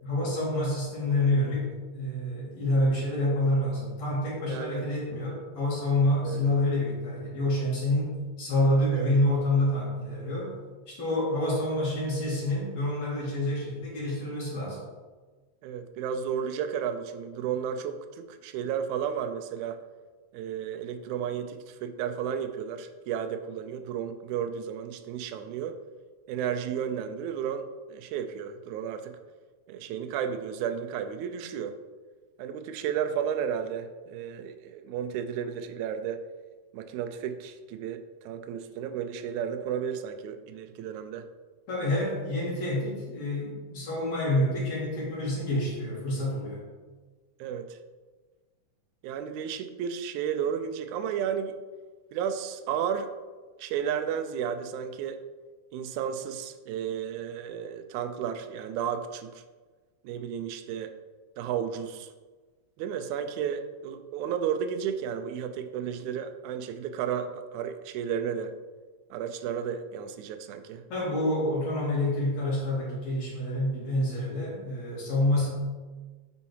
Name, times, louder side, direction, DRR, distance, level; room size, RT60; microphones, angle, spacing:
voice 1, 0.0-10.5 10.9-14.8 41.7-46.6 70.9-75.5, left 1 dB, 65° left, -7 dB, 3.5 m, -27 dB
voice 2, 4.5-4.9 6.2-6.4 8.9-9.2 15.6-19.8 20.3-25.8 26.3-29.2 29.7-31.8 32.4-36.2 36.7-41.3 47.4-47.8 49.0-51.5 52.1-53.1 53.6-55.2 55.7-59.4 60.0-60.9 61.4-62.1 62.8-68.5 69.1-70.8, right 8 dB, 85° right, 8 dB, 2.0 m, -33 dB
8.8 x 4.3 x 4.6 m, 1.3 s
omnidirectional pair, 3.4 m